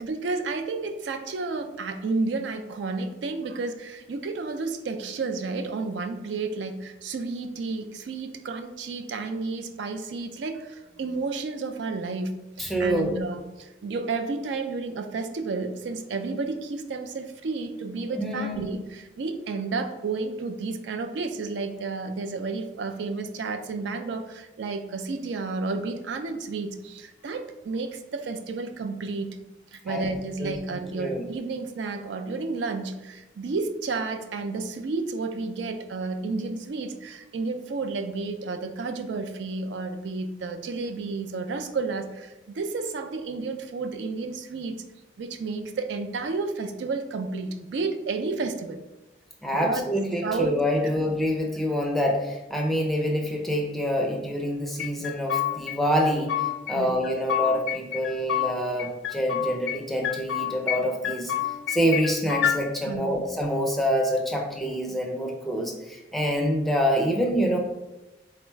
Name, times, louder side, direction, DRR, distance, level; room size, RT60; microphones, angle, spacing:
voice 1, 0.0-29.4 29.7-44.8 45.2-48.8 49.6-49.8 50.2-50.6 50.8-51.0 56.7-57.0 62.8-63.3, right 3 dB, 70° right, 7 dB, 0.4 m, -31 dB
voice 2, 12.6-13.2 18.2-18.7 29.9-30.1 30.4-30.5 31.0-31.2 49.4-61.3 61.7-67.6, equal, ahead, 1 dB, 0.4 m, -26 dB
sound 1, 54.8-55.8 56.0-56.8 57.0-58.5 58.8-59.8 60.0-60.8 61.0-62.6, left 11 dB, 65° left, 0.3 m, -28 dB
3.8 x 2.1 x 4.4 m, 1.0 s
head